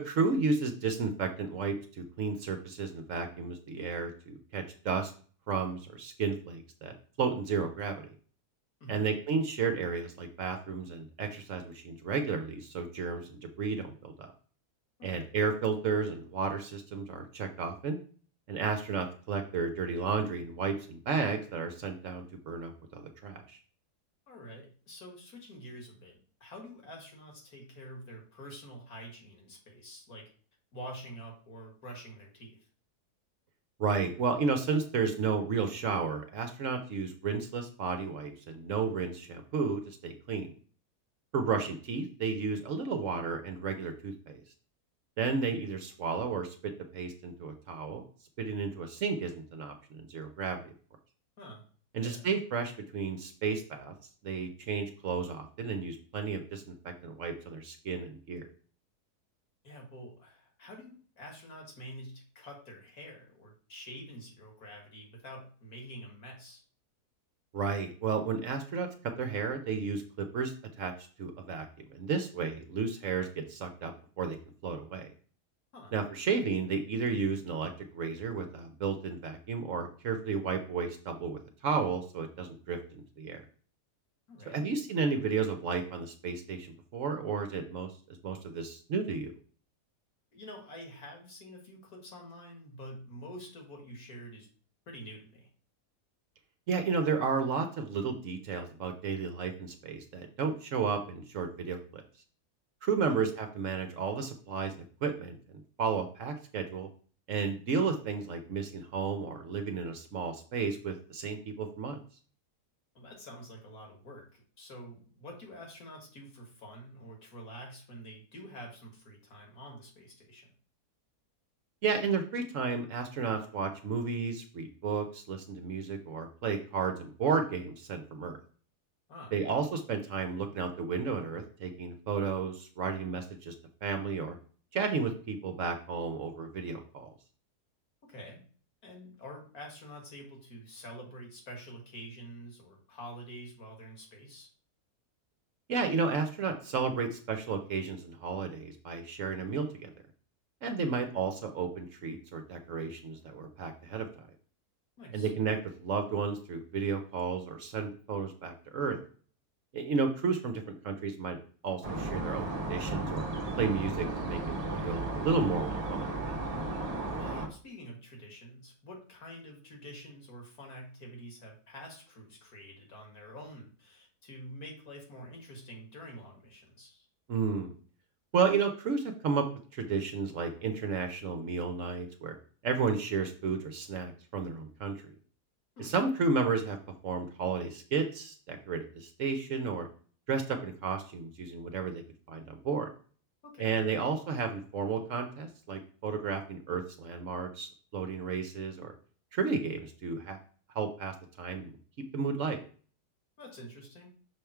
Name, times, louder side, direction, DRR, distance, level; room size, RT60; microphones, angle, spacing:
voice 1, 0.0-5.1 5.5-8.1 8.9-14.3 15.0-18.0 18.5-23.6 33.8-40.5 41.3-44.4 45.2-48.1 48.4-50.7 51.9-53.9 54.2-58.5 67.5-68.9 69.2-71.7 71.9-74.4 74.6-75.1 75.9-83.4 84.5-87.9 88.2-89.3 96.7-102.0 102.8-105.4 105.8-106.9 107.3-112.0 121.8-128.4 129.3-133.5 133.8-134.4 134.7-137.1 145.7-149.9 150.6-154.3 155.1-159.0 159.7-161.4 161.6-163.3 163.6-166.1 177.3-177.7 178.3-179.5 179.7-182.3 182.6-185.0 185.8-186.8 187.0-189.9 190.3-192.0 192.3-192.9 193.6-198.9 199.3-200.4 200.7-201.7 202.1-202.6, right 5 dB, 60° right, 6 dB, 0.9 m, -33 dB
voice 2, 15.0-15.3 24.3-30.3 30.7-32.6 51.4-51.7 52.0-52.2 59.6-66.6 75.7-75.9 84.3-84.7 90.3-94.5 94.9-95.5 103.0-103.2 113.0-120.5 129.1-129.4 138.0-138.4 138.8-144.5 155.0-155.3 167.2-177.1 185.8-185.9 193.4-193.8 203.4-204.1, equal, 70° left, 0 dB, 2.1 m, -47 dB
sound 1, 161.8-167.5, right 2 dB, 35° right, 0.6 m, -34 dB
6.2 x 3.5 x 4.4 m, 0.42 s
omnidirectional pair, 1.7 m